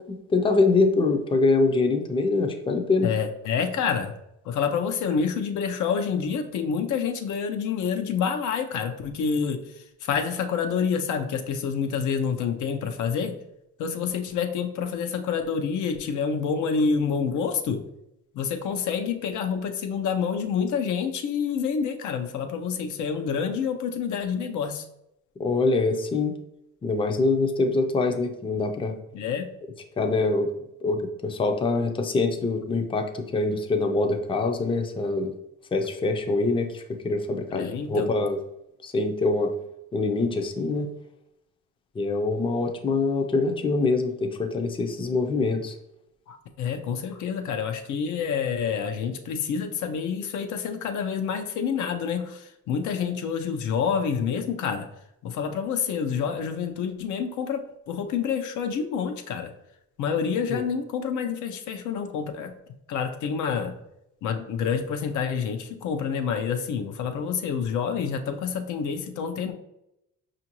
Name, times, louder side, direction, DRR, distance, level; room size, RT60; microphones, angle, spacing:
voice 1, 0.0-3.1 25.4-26.4 26.8-28.9 30.0-30.5 30.8-35.3 35.7-38.4 38.8-39.5 39.9-40.9 42.0-45.8 60.5-60.6, left 3 dB, 20° left, 5 dB, 0.4 m, -24 dB
voice 2, 3.0-4.1 4.5-9.6 10.0-13.4 13.8-17.8 18.3-24.8 29.1-29.5 37.5-38.1 46.3-54.9 55.2-59.5 60.0-62.5 62.9-63.7 64.2-69.5, left 6 dB, 75° left, 6 dB, 0.5 m, -28 dB
5.1 x 2.5 x 2.9 m, 0.85 s
cardioid pair, 90°, 30 cm